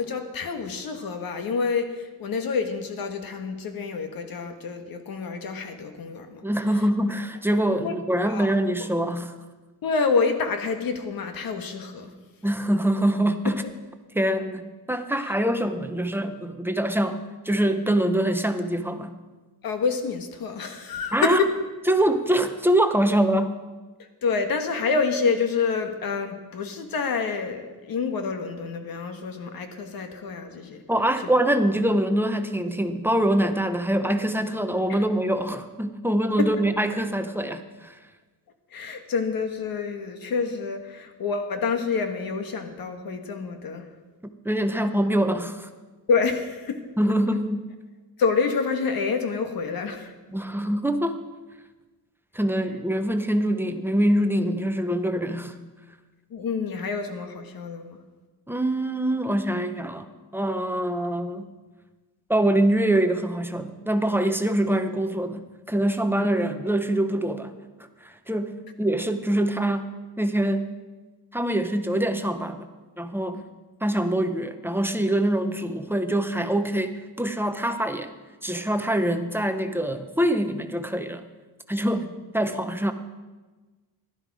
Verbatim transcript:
叫泰晤士河吧，因为我那时候已经知道，就他们这边有一个叫就有公园叫海德公园嘛。结果果然没人你说。对，我一打开地图嘛，泰晤士河。天，那它还有什么就是比较像，就是跟伦敦很像的地方吗？啊，威斯敏斯特。啊，这么这这么搞笑吗？对，但是还有一些就是，嗯、呃，不是在英国的伦敦的，比方说什么埃克塞特呀这些。哦，埃哇，那你这个伦敦还挺挺包容奶大的，还有埃克塞特的，我们都没有，我们伦敦没埃克塞特呀。真的是，确实，我当时也没有想到会这么的，有点太荒谬了。对，走了一圈发现，哎，怎么又回来了？可能缘分天注定，冥冥注定你就是伦敦人。嗯，你还有什么好笑的吗？嗯，我想一想啊，呃，哦，我邻居也有一个很好笑的，但不好意思，又是关于工作的，可能上班的人乐趣就不多吧。就也是，就是他那天，他们也是九点上班的，然后他想摸鱼，然后是一个那种组会，就还 OK， 不需要他发言，只需要他人在那个会议里面就可以了。他就在床上，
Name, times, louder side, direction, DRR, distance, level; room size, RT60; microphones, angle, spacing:
voice 1, 0.0-6.4 7.7-7.9 8.2-8.6 9.8-12.1 13.4-13.6 19.6-21.6 24.0-30.8 31.2-31.3 34.9-35.0 36.4-36.5 38.7-43.8 46.1-46.8 48.2-50.1 56.3-58.0 73.3-73.4 81.8-82.1, left 5 dB, 60° left, 7 dB, 1.5 m, -28 dB
voice 2, 6.4-9.3 12.4-13.6 14.1-19.1 21.1-21.4 21.9-23.6 30.9-38.0 44.4-45.7 47.0-47.7 50.3-51.2 52.3-55.6 58.5-60.1 60.3-61.5 62.3-67.5 68.0-69.9 70.2-70.7 71.3-72.7 73.0-73.4 73.8-78.1 78.4-81.2 81.7-82.1 82.3-82.9, right 1 dB, 5° right, 7 dB, 0.7 m, -24 dB
15.5 x 12.0 x 4.8 m, 1.3 s
cardioid pair, 150°, 41 cm